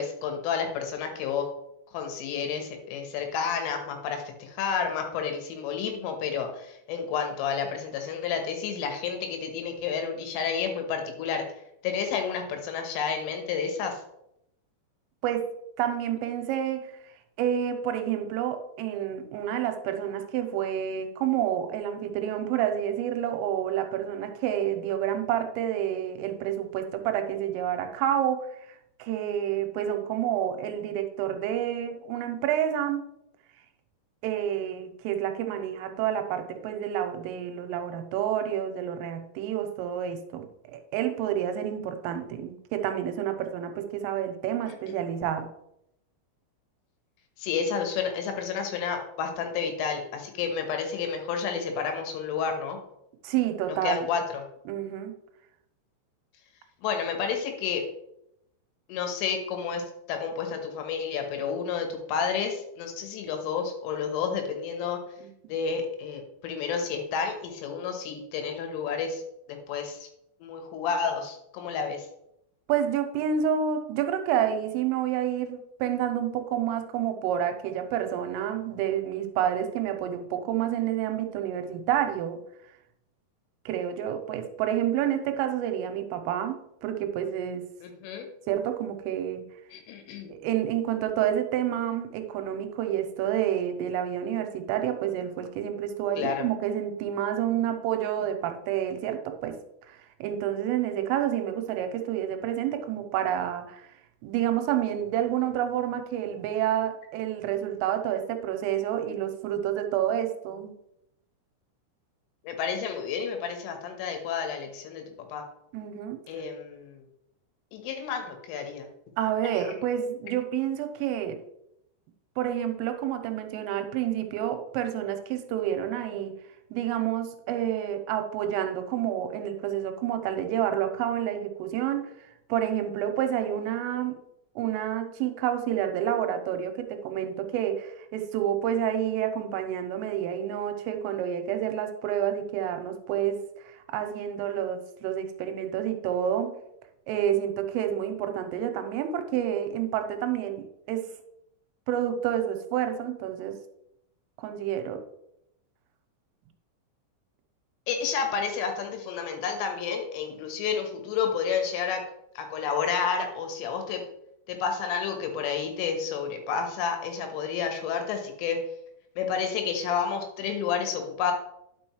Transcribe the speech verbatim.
con todas las personas que vos consideres eh, cercanas, más para festejar, más por el simbolismo, pero en cuanto a la presentación de la tesis, la gente que te tiene que ver brillar ahí es muy particular. ¿Tenés algunas personas ya en mente de esas? Pues también pensé, eh, por ejemplo, en una de las personas que fue como el anfitrión, por así decirlo, o la persona que dio gran parte del presupuesto para que se llevara a cabo, que pues son como el director de una empresa, eh, que es la que maneja toda la parte pues de, la, de los laboratorios, de los reactivos, todo esto. Él podría ser importante, que también es una persona pues que sabe del tema, especializada. Sí, esa, suena- esa persona suena bastante vital, así que me parece que mejor ya le separamos un lugar, ¿no? Sí, Nos quedan total. cuatro. Ujú. Bueno, me parece que no sé cómo está compuesta tu familia, pero uno de tus padres, no sé si los dos o los dos, dependiendo de, eh, primero si están y segundo si tenés los lugares después muy jugados. ¿Cómo la ves? Pues yo pienso, yo creo que ahí sí me voy a ir pensando un poco más como por aquella persona de mis padres que me apoyó un poco más en ese ámbito universitario, creo yo. Pues, por ejemplo, en este caso sería mi papá, porque pues es Ujú. cierto como que en, en cuanto a todo ese tema económico y esto de, de la vida universitaria, pues él fue el que siempre estuvo allí, Claro. como que sentí más un apoyo de parte de él, ¿cierto? Pues entonces en ese caso sí me gustaría que estuviese presente como para, digamos también de alguna otra forma que él vea el resultado de todo este proceso y los frutos de todo esto. Me parece muy bien y me parece bastante adecuada la elección de tu papá. Ujú. Em, ¿y qué más nos quedaría? A ver, pues yo pienso que, por ejemplo, como te mencionaba al principio, personas que estuvieron ahí, digamos, eh, apoyando como en el proceso como tal de llevarlo a cabo en la ejecución. Por ejemplo, pues hay una, una chica auxiliar de laboratorio que te comento que estuvo pues ahí acompañándome día y noche cuando había que hacer las pruebas y quedarnos pues haciendo los, los experimentos y todo. Eh, siento que es muy importante ella también porque en parte también es producto de su esfuerzo, entonces considero. Ella parece bastante fundamental también, e inclusive en un futuro podrían llegar a, a colaborar, o si a vos te, te pasan algo que por ahí te sobrepasa, ella podría ayudarte, así que me parece que ya vamos tres lugares ocupados.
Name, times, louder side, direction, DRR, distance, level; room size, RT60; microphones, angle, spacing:
voice 1, 0.0-1.5 1.9-11.5 11.8-14.0 44.9-45.0 47.4-52.8 53.8-54.4 56.8-57.8 58.9-59.8 60.1-65.0 65.5-69.2 69.5-70.1 70.4-72.1 87.8-88.3 89.7-90.3 96.2-96.5 112.4-115.0 115.3-115.5 116.3-117.0 117.7-118.9 119.6-119.7 157.9-162.0 162.4-164.0 164.5-168.6 169.2-171.3, left 6 dB, 80° left, 5 dB, 3.6 m, -30 dB
voice 2, 15.2-16.9 17.4-28.5 29.0-33.1 34.2-45.5 53.2-54.1 54.7-55.1 65.2-65.3 72.7-82.4 83.7-87.7 88.5-89.5 90.3-99.6 99.9-103.9 104.2-110.7 115.7-116.2 119.2-121.4 122.4-126.4 126.7-134.2 134.6-143.4 143.7-146.6 147.1-151.1 151.9-153.6 154.4-155.0, right 10 dB, 90° right, 7 dB, 3.3 m, -29 dB
10.5 x 6.2 x 3.1 m, 0.78 s
omnidirectional pair, 5.8 m